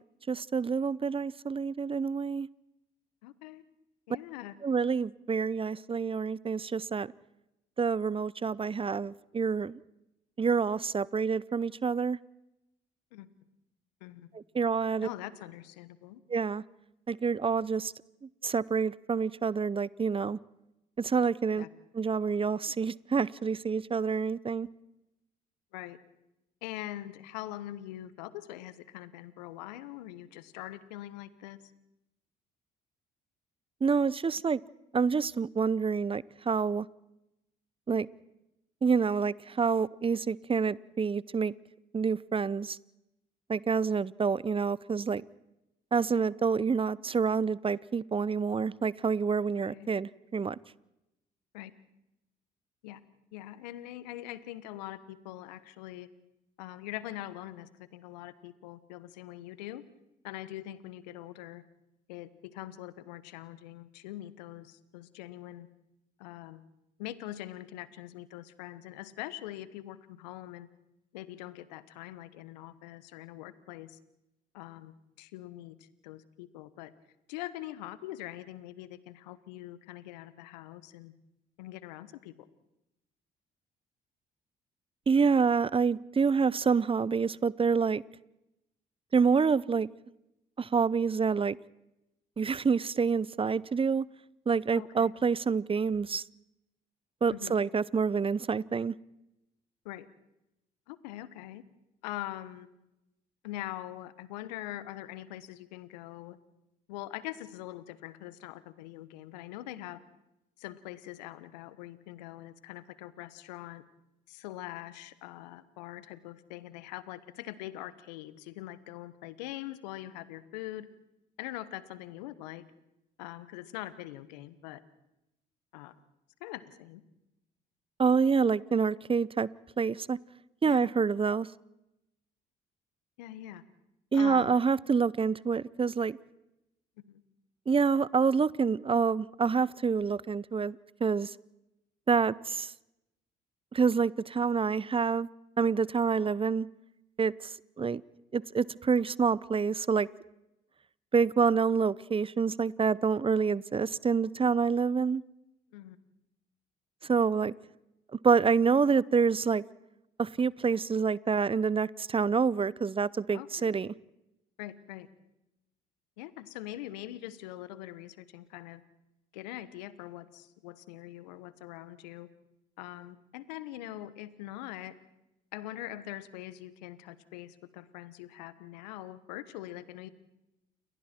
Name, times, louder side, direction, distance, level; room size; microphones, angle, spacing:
voice 1, 0.3-2.5 4.6-7.1 7.8-9.8 10.4-12.2 14.3-15.1 16.3-16.6 17.1-17.9 18.4-20.4 21.0-21.6 21.9-24.7 33.8-34.6 34.9-36.9 37.9-38.1 38.8-41.5 41.9-42.8 43.5-45.2 45.9-50.6 85.1-88.0 89.1-89.9 90.6-91.6 92.4-94.1 94.5-96.2 97.2-98.9 128.0-129.5 129.8-130.2 130.6-131.5 134.1-136.2 137.7-140.8 141.0-141.3 142.1-142.7 143.7-145.3 145.6-146.7 147.2-148.0 148.3-150.1 151.1-155.2 157.1-157.5 158.2-159.6 160.2-163.9, right 5 dB, 25° right, 0.7 m, -27 dB
voice 2, 3.2-3.6 4.1-4.6 13.1-13.3 14.0-14.3 15.0-16.2 21.5-21.7 25.7-26.0 26.6-31.6 49.5-49.9 51.5-51.7 52.8-53.0 53.3-56.1 56.6-59.8 60.2-61.6 62.1-65.7 66.2-66.6 67.0-70.7 71.1-74.0 74.5-75.7 76.0-76.9 77.3-81.1 81.6-82.5 94.7-95.1 97.3-97.5 99.8-100.1 100.9-101.6 102.0-102.7 103.4-106.4 106.9-110.0 110.6-113.8 114.3-120.9 121.4-122.6 123.2-124.8 125.7-125.9 126.4-127.0 130.6-130.9 133.2-133.6 134.1-134.6 137.1-137.2 155.7-156.0 163.3-163.7 164.6-165.1 166.2-168.8 169.3-172.3 172.8-174.9 175.5-180.1, left 15 dB, 85° left, 1.2 m, -43 dB
29.0 x 23.5 x 4.5 m
hypercardioid pair, 55°, 21 cm